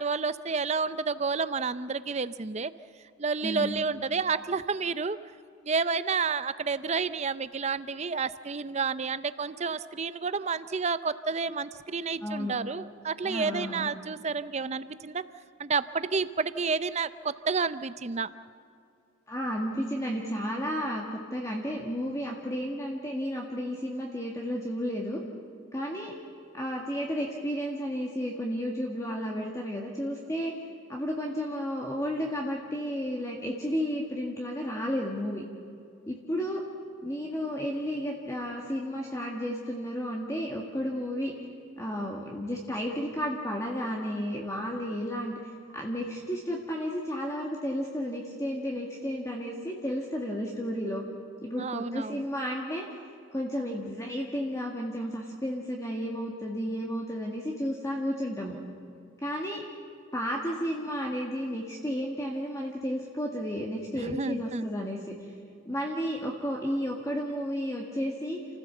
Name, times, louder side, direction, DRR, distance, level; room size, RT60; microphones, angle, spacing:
voice 1, 0.0-2.7 3.2-5.2 5.6-15.2 15.6-18.3 51.6-52.2 63.9-64.7, right 4 dB, 35° right, 13 dB, 0.6 m, -30 dB
voice 2, 3.4-3.9 12.2-12.6 13.2-13.9 19.3-25.2 25.7-26.1 26.5-30.5 30.9-35.4 36.1-36.6 37.0-41.3 41.8-45.3 45.7-51.0 51.4-52.9 53.3-58.6 59.2-59.6 60.1-65.3 65.7-68.4, equal, 15° left, -2 dB, 1.8 m, -32 dB
29.0 x 15.5 x 7.2 m, 2.5 s
head